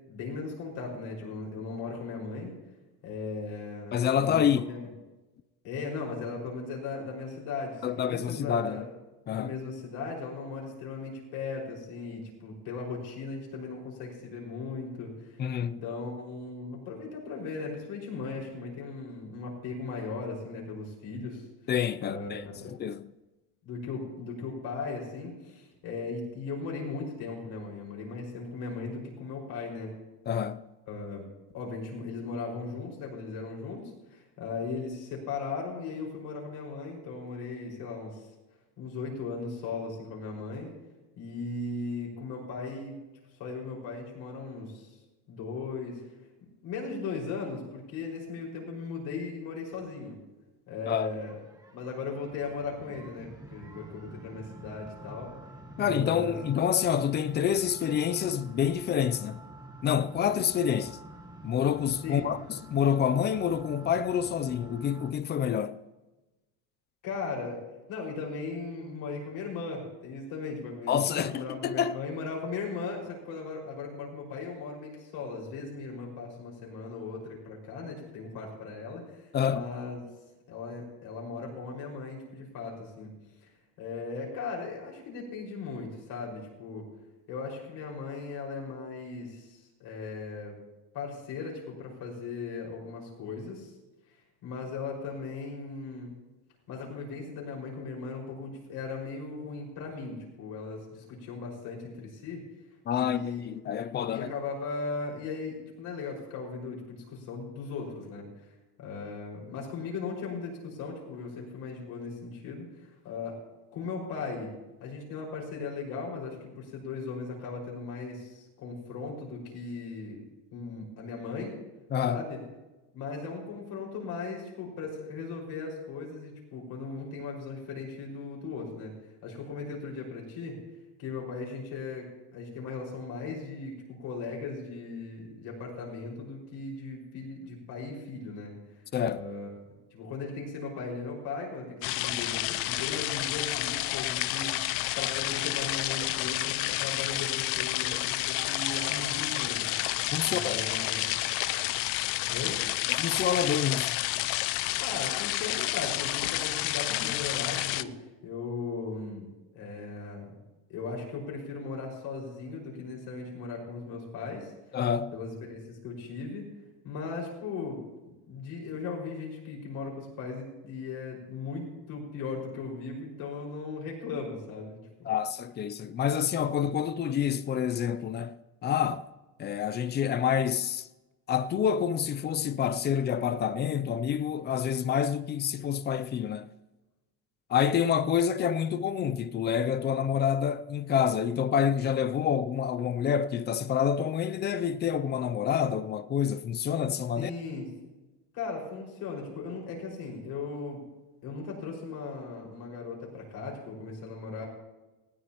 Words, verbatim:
bem menos contato, né? Tipo, eu não moro com minha mãe, é, Mas ela tá moro com a aí, minha. É, não, mas ela pelo menos é da, da minha cidade. da Só que da mesmo mesma na, cidade. na, na Ah, mesma cidade, ela não mora extremamente perto, assim, e, tipo, pela rotina a gente também não consegue se ver muito. uhum. Então, aproveitar para ver, né? Principalmente mãe, acho que mãe tem um, um apego maior, assim, né, pelos filhos, Tem, cara, tem, com certeza. do que o, do que o pai, assim. É, e, e eu morei muito tempo com minha mãe, eu morei mais tempo com minha mãe do que com meu pai, né? Aham, Obviamente, eles moravam juntos, né, quando eles eram juntos. Aí eles se separaram e aí eu fui morar com a minha mãe. Então eu morei, sei lá, uns uns oito anos solo, assim, com a minha mãe. E com meu pai, tipo, só eu e meu pai, a gente mora uns dois, menos de dois anos, porque nesse meio tempo eu me mudei e morei sozinho. ah. É, mas agora eu voltei a morar com ele, né, porque agora que eu voltei pra minha cidade e tal. Cara, então, Mas, então assim, ó, tu tem três experiências bem diferentes, né? Não, quatro experiências. Morou com, os, com sim. ambos, morou com a mãe, morou com o pai, morou sozinho. O que, o que que foi melhor? Cara, não, e também morei com minha irmã. Tem isso também, tipo, Nossa, eu morava com minha irmã e morava com minha irmã, só que quando agora, agora que eu moro com meu pai, eu moro meio que solo. Às vezes minha irmã passa uma semana ou outra pra cá, né? Tipo, tem um quarto pra ela, ah, mas ela, ela mora com a minha mãe, tipo, de fato, assim. É, cara, eu acho que depende muito, sabe? Tipo, eu acho que minha mãe, ela é mais é, parceira, tipo, para fazer algumas coisas, mas ela também, mas a convivência da minha mãe com minha irmã era um pouco, dif- era meio ruim para mim, tipo, elas discutiam bastante entre si ah, entendi. Aí é foda, e né? acabava, e aí, tipo, não é legal tu ficar ouvindo, tipo, discussão dos outros, né? Ah, mas comigo não tinha muita discussão, tipo, eu sempre fui mais de boa nesse sentido. Ah, com meu pai, a gente tem uma parceria legal, mas acho que por ser dois homens acaba tendo mais confronto do que com a minha mãe, Ah, sabe? Mas é um confronto mais, tipo, para resolver as coisas e, tipo, quando um tem uma visão diferente do, do outro, né? Acho que eu comentei outro dia pra ti que meu pai, a gente é, a gente tem uma relação mais de, tipo, colegas de, de apartamento do que de, filho, de pai e filho, né? certo. Ah, tipo, quando ele tem que ser meu pai, ele é meu pai, quando tem que ser filho dele, eu sou filho dele. Hoje em dia, tipo, a gente praticamente tem a mesma coisa, a gente acaba resolvendo as coisas meio que amiguinho mesmo. Funciona. Então, oi? Funciona bem, né? Ah, funciona, cara. Tem vezes que eu acho que dá pra melhorar. Tipo, eu, é, eu acho que eu prefiro morar sozinho do que necessariamente morar com os meus pais, Ah, pelas experiências que eu tive. Mas, tipo, de- eu já ouvi gente que, que mora com os pais e, e é muito pior do que eu vivo, então eu não reclamo, sabe? Tipo, ah, saquei, saquei. Mas assim, ó, quando, quando tu diz, por exemplo, né? Ah, é, a gente é mais. Atua como se fosse parceiro de apartamento, amigo, às vezes mais do que se fosse pai e filho, né? Aí tem uma coisa que é muito comum, que tu leva a tua namorada em casa. E teu pai já levou alguma, alguma mulher, porque ele tá separado da tua mãe, ele deve ter alguma namorada, alguma coisa. Funciona dessa maneira? sim, cara, funciona. Tipo, eu não- é que assim, eu, eu nunca trouxe uma, uma garota pra cá, tipo, eu comecei a namorar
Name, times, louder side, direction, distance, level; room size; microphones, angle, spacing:
voice 1, 0.1-2.5 3.0-4.9 5.6-8.9 9.4-21.5 22.0-22.7 23.6-29.9 30.9-31.3 31.5-38.3 38.8-40.7 41.2-43.0 43.4-45.0 45.3-46.0 46.6-50.2 50.7-51.3 51.7-55.3 55.8-56.4 62.0-62.4 67.0-67.6 67.9-80.1 80.5-83.1 83.4-83.5 83.8-86.9 87.3-90.6 90.9-93.7 94.4-96.1 96.7-102.4 102.9-103.4 104.1-113.4 113.7-114.5 114.8-120.2 120.5-121.6 122.1-122.4 122.9-128.9 129.2-130.6 131.0-138.5 139.0-139.5 139.9-149.7 150.2-151.2 152.3-152.6 154.8-159.3 159.5-160.3 160.7-164.5 165.1-166.4 166.8-175.1 197.2-197.7 198.3-200.8 201.2-204.5, left 4 dB, 65° left, 5.3 m, -38 dB
voice 2, 3.9-4.7 7.8-8.9 9.3-9.5 15.4-15.7 21.7-23.1 30.3-30.6 50.9-51.1 55.8-59.4 59.8-61.0 61.4-65.8 70.9-72.0 79.3-79.6 102.9-104.3 121.9-122.2 138.9-139.2 150.1-150.6 153.0-154.0 164.7-165.2 175.1-178.4 178.6-179.1 179.4-180.9 181.3-186.5 187.5-197.3, left 8 dB, 30° left, 0.4 m, -28 dB
sound 1, 51.1-65.1, right 1 dB, 10° right, 1.3 m, -48 dB
sound 2, 141.8-157.8, left 17 dB, 85° left, 0.6 m, -30 dB
19.0 x 17.5 x 2.9 m
cardioid pair, 150°, 39 cm